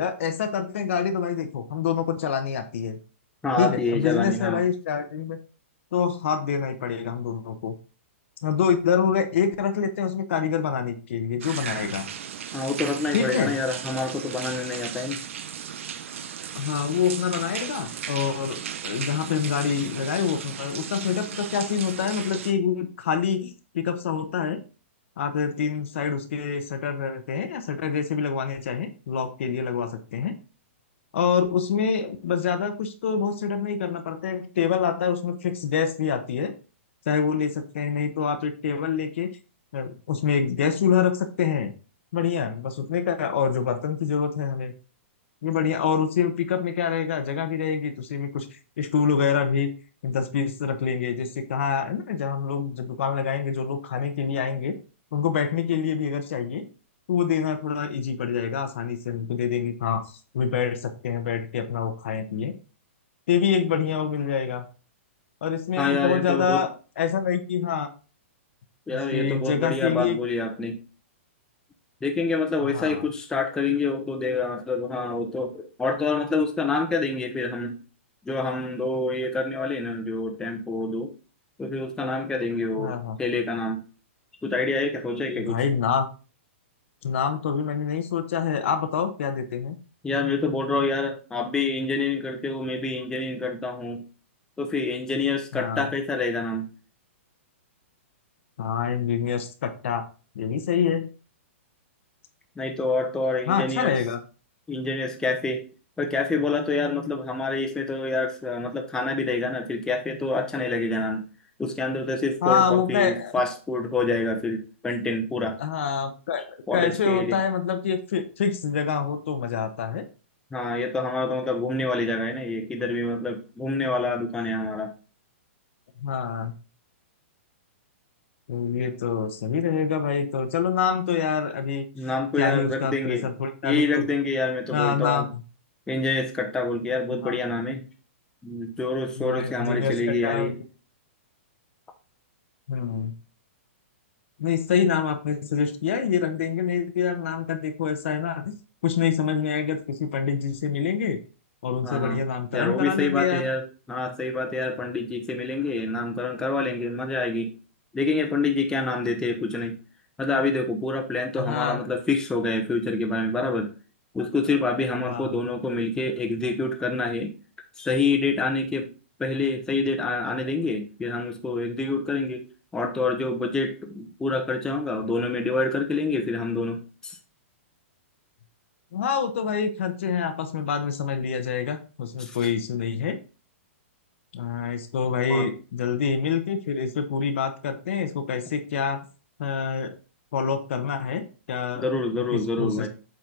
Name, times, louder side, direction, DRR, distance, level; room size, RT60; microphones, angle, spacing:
voice 1, 0.0-3.0 3.6-5.4 5.9-7.7 8.4-12.1 13.1-13.5 16.5-24.6 25.2-30.4 31.1-36.5 37.1-39.3 39.7-41.7 42.1-44.7 45.4-48.5 48.8-49.7 50.0-54.8 55.1-56.6 57.1-60.0 60.3-62.6 63.3-64.6 65.4-66.7 67.0-67.9 68.9-70.2 72.7-73.1 82.8-83.2 85.4-86.1 87.0-89.8 95.5-95.9 98.6-100.0 100.3-101.1 103.5-104.2 112.4-113.3 115.6-120.0 126.0-126.5 128.5-131.9 132.4-134.0 134.7-135.3 137.2-137.4 139.2-140.0 140.2-140.5 142.7-143.1 144.4-148.5 148.8-151.2 151.6-153.5 161.4-161.8 165.1-165.3 178.9-183.2 184.3-189.0 189.4-190.0 190.3-191.9 192.3-192.9, left 7 dB, 65° left, 7 dB, 1.1 m, -26 dB
voice 2, 3.4-4.6 12.5-15.2 65.8-66.6 68.9-70.8 72.0-77.8 78.2-81.1 81.6-83.8 84.4-85.6 90.0-94.0 94.6-96.7 102.6-104.0 104.7-105.7 106.0-111.2 111.6-115.6 116.7-117.4 120.5-124.9 131.9-133.3 133.6-135.3 135.9-137.9 138.4-140.6 151.8-152.2 152.5-157.5 157.9-159.8 160.2-163.7 164.1-167.3 167.8-168.9 169.2-172.4 172.7-177.2 182.2-182.4 185.3-185.5 191.7-192.9, left 3 dB, 10° left, 3 dB, 1.0 m, -27 dB
sound 1, 11.4-22.5, right 8 dB, 70° right, 0.7 m, -36 dB
7.8 x 4.2 x 3.9 m, 0.35 s
hypercardioid pair, 130°, 7 cm